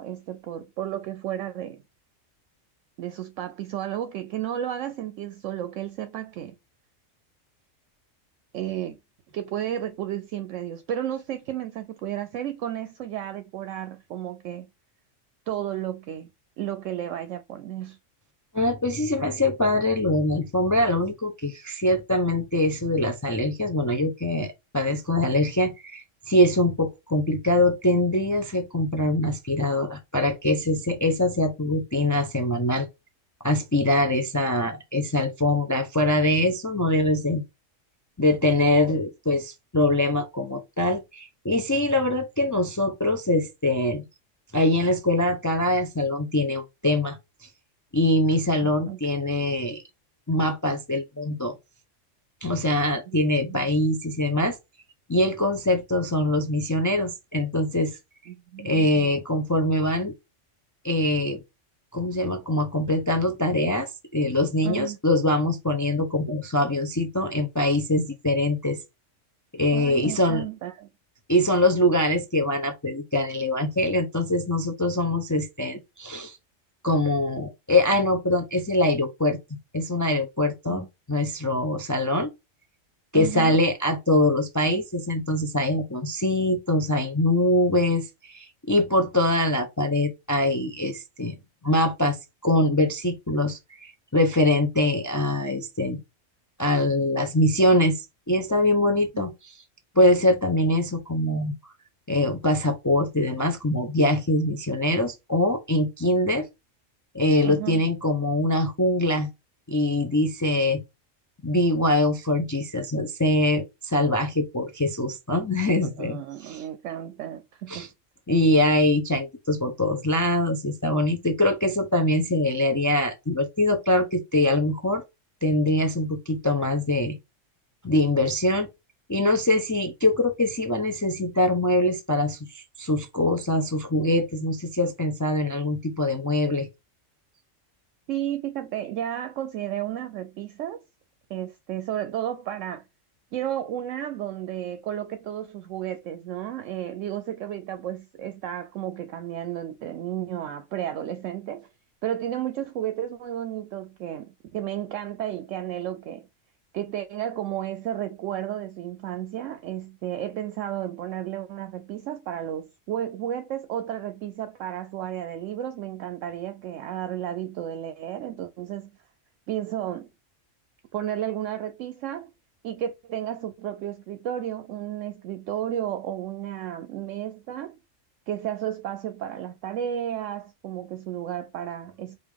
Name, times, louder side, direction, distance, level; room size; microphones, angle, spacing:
voice 1, 0.0-1.8 3.0-6.6 8.5-9.0 9.3-14.7 15.5-16.3 16.6-18.0 48.6-49.0 53.1-53.2 53.5-53.7 58.3-59.1 64.6-65.0 69.7-70.9 80.7-80.9 83.1-83.6 98.9-99.2 107.4-107.8 115.8-117.9 138.1-140.8 141.3-142.8 143.3-151.7 152.0-156.3 156.7-168.9 169.5-170.1 170.9-172.3 172.6-177.8 178.3-182.2, right 11 dB, 75° right, 0.9 m, -32 dB
voice 2, 18.5-32.9 33.4-37.4 38.2-44.1 44.5-47.5 47.9-49.8 50.3-51.5 52.4-54.6 55.1-58.0 58.6-60.1 60.8-61.4 61.9-68.8 69.5-70.4 71.3-76.4 76.8-79.4 79.7-82.3 83.1-91.4 91.6-92.2 92.4-96.0 96.6-99.6 99.9-101.5 102.1-106.5 107.1-109.3 109.7-110.8 111.4-116.6 117.7-117.9 118.3-125.0 125.4-127.2 127.8-128.7 129.1-136.7, left 1 dB, 25° left, 0.4 m, -23 dB
4.9 x 2.5 x 3.5 m
omnidirectional pair, 1.3 m